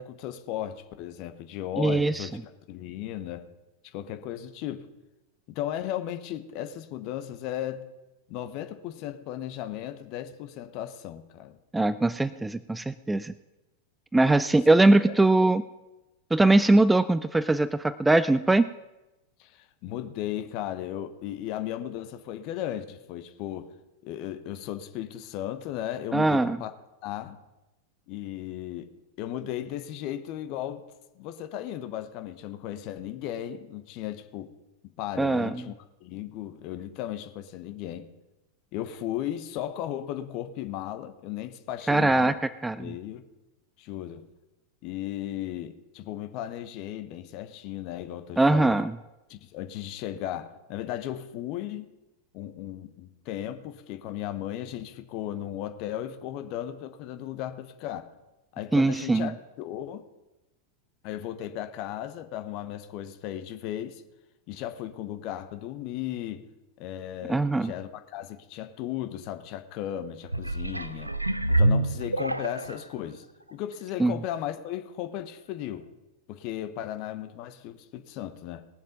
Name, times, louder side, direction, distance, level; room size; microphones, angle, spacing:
voice 1, 0.0-3.4 3.8-4.9 5.5-7.9 8.3-11.6 15.0-15.2 19.4-23.7 24.0-26.7 27.0-27.4 28.1-28.9 29.2-30.8 31.1-34.5 34.8-35.7 36.0-38.1 38.7-42.4 42.8-43.3 43.8-44.3 44.8-48.8 49.3-51.9 52.3-58.1 58.5-60.0 61.0-64.0 64.5-66.5 66.8-71.1 71.5-73.2 73.5-75.9 76.3-78.7, left 12 dB, 40° left, 1.0 m, -36 dB
voice 2, 1.8-2.3 11.7-13.3 14.1-15.6 16.3-18.7 26.1-26.6 35.2-35.6 41.9-42.4 42.6-42.9 48.4-48.9 58.7-59.3 67.3-67.7 74.0-74.2, right 2 dB, 5° right, 0.4 m, -21 dB
sound 1, 70.2-72.9 73.5-73.6, right 1 dB, 85° right, 0.5 m, -26 dB
19.0 x 7.3 x 5.2 m
figure-of-eight pair, 90°, 0 cm